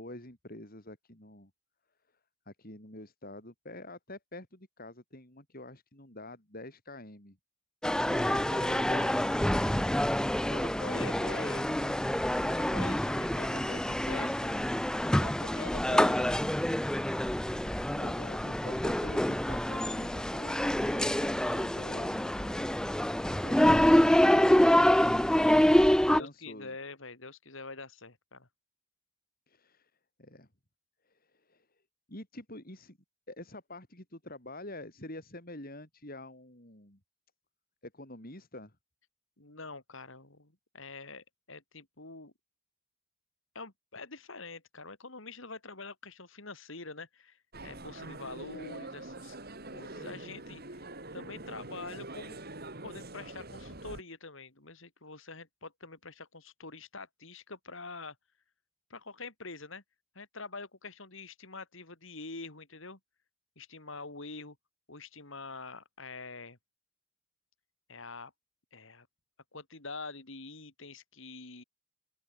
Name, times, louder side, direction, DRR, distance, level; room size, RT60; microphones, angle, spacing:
voice 1, 0.0-1.5 2.4-7.4 10.4-11.9 12.3-12.6 15.9-16.6 17.9-22.7 23.4-24.8 25.4-26.7 29.5-29.9 30.2-30.5 31.1-31.7 32.1-33.0 33.3-37.0 37.8-38.7, left 1 dB, 45° left, 5.1 m, -47 dB
sound 1, 7.8-26.2, left 1 dB, 5° left, 0.3 m, -26 dB
voice 2, 8.1-9.1 10.5-11.7 12.5-14.6 15.1-16.3 26.2-28.5 39.4-42.3 43.5-49.4 49.7-52.4 52.8-58.2 58.9-59.8 60.1-63.0 63.6-64.6 64.9-66.6 67.9-68.3 68.7-69.1 69.5-71.6, left 3 dB, 60° left, 3.3 m, -45 dB
sound 2, 47.5-54.0, right 2 dB, 45° right, 4.7 m, -44 dB
open air
head